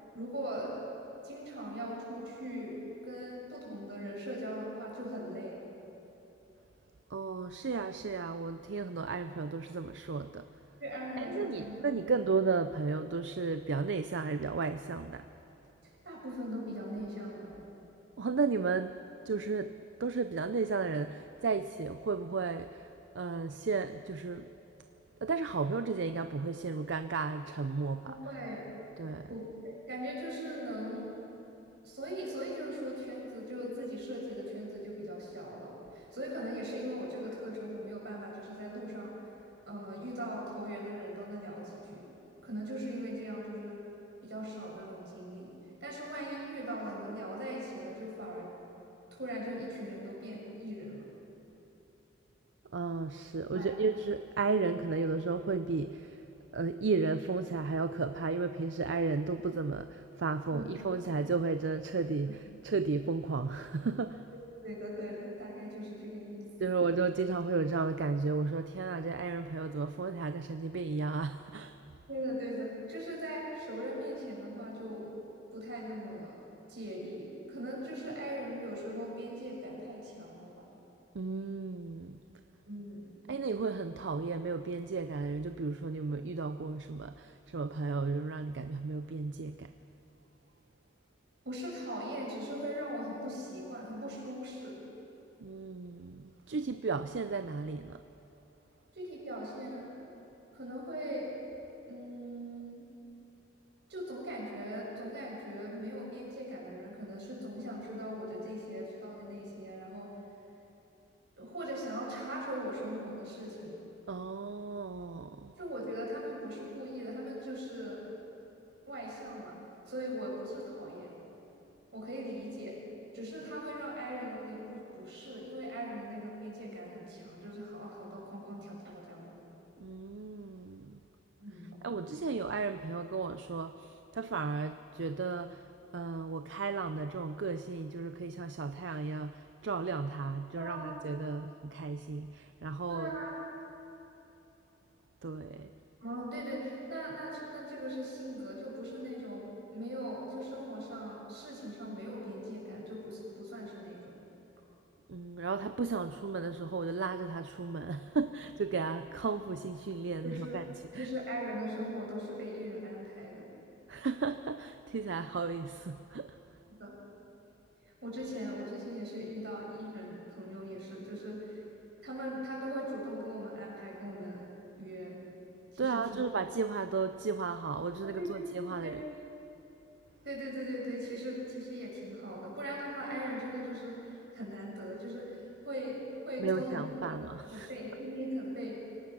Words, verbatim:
如果经常要出去跟不同的人社交的话，就很累。哦，是呀是呀，我听很多 i 人朋友都是这么说的。对 i 人哎，那你那你更多的朋友都是比较内向还是比较外向的？大部分都比较内向的。哦，那你们就是都是比较内向的人在一起，会不会，嗯、呃陷就是，呃但是好朋友之间应该不会陷入尴尬沉默吧？不会，对，不感觉就是能，所以所以就是说圈子就自己设计的圈子就比较小了，所以可能也是因为我这个特征，我没有办法就是在路上，呃，遇到投缘的人都能聊几句，可能就是因为这样就是比较少这种经历，但是万一遇到了能聊在一起的，就反而突然就一群人都变 E 人了。嗯，是，我觉得就是 i 人可能有的时候会比，呃，e 人疯起来还要可怕，因为平时 i 人都不怎么发疯，一疯起来就会真的彻底彻底疯狂。对的对的，大概就是这个意思。就是我就经常会有这样的感觉，我说天啊，这 i 人朋友怎么疯起来跟神经病一样啊？对的对的，就是在熟人面前的话就不太那么介意，可能就是 i 人有时候边界感太强了吧。嗯，哎，嗯。那你会很讨厌没有边界感的人？就比如说，你有没有遇到过什么什么朋友，就是让你感觉很没有边界感？不是讨厌，只是会让我很不习惯，很不舒适。嗯，具体表现在哪里呢？具体表现可能会，嗯，就总感觉总感觉没有边界感的人，可能是总想知道我的这些，知道的那些，然后或者想要插手我生活的事情。哦，就我觉得他们不是故意的，他们就是外向嘛，所以我不是讨厌，我可以理解，只是他会让 i 人有点不不适，因为 i 人的那个边界感很强，就是好好多框框条条这样的。嗯，哎，我之前有爱人朋友跟我说，他反而觉得，嗯、我开朗的这种个性，就是可以像小太阳一样照亮他，就让他觉得很开心。然后，对，哦，对对，那那是那这个是性格，就不是那种没有就生活上事情上没有边界感，就不是不算是那种。嗯，然后他不想出门的时候，我就拉着他出门，就给他康复性训练那种感觉，就是 i 人的生活都是被 E 人安排的。听起来好有意思。是的，我之前我之前也是遇到 E 人朋友，也是就是他们他都会主动跟我们安排跟我们约，其对啊，就是实挺。把计划都计划好，我就是那个做计划的人。对对对对对，其实其实也挺好的，不然的话，i 人真的就是很难得，就是会没有会做很想法呢。多准备，会心理准备，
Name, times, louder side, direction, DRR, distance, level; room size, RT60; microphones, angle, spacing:
voice 1, 0.1-0.8 1.2-5.6 10.8-12.1 16.0-17.7 28.1-28.7 29.3-31.1 31.8-39.1 39.7-42.1 42.4-43.8 44.2-45.6 45.8-48.5 49.1-51.0 53.5-53.7 60.5-60.7 64.6-66.5 72.1-75.1 75.5-76.4 76.7-80.6 82.7-83.2 91.4-94.8 98.9-99.9 100.5-101.3 101.9-102.9 103.9-110.1 111.4-113.7 115.6-118.1 118.9-119.6 119.9-121.2 121.9-122.8 123.1-129.4 131.4-131.7 140.5-141.0 142.9-143.3 146.0-154.2 160.2-160.6 161.0-163.5 166.7-167.0 168.0-171.6 172.0-174.5 174.8-175.2 175.7-176.2 178.0-179.0 180.2-185.4 185.6-186.8 187.2-188.7, equal, 65° right, -3 dB, 6.3 m, -40 dB
voice 2, 7.1-10.5 11.2-15.3 18.2-19.0 19.2-19.7 20.0-22.9 23.1-24.5 25.2-28.2 29.0-29.3 52.7-56.3 56.5-64.3 66.6-71.8 81.1-82.2 83.3-89.7 95.4-98.0 114.1-115.6 129.8-131.0 131.8-135.7 135.9-143.1 145.2-145.7 155.1-160.7 160.9-161.1 163.9-166.4 175.8-179.0 186.4-187.7, right 4 dB, 85° right, 10 dB, 0.5 m, -34 dB
24.5 x 18.0 x 6.2 m, 2.9 s
head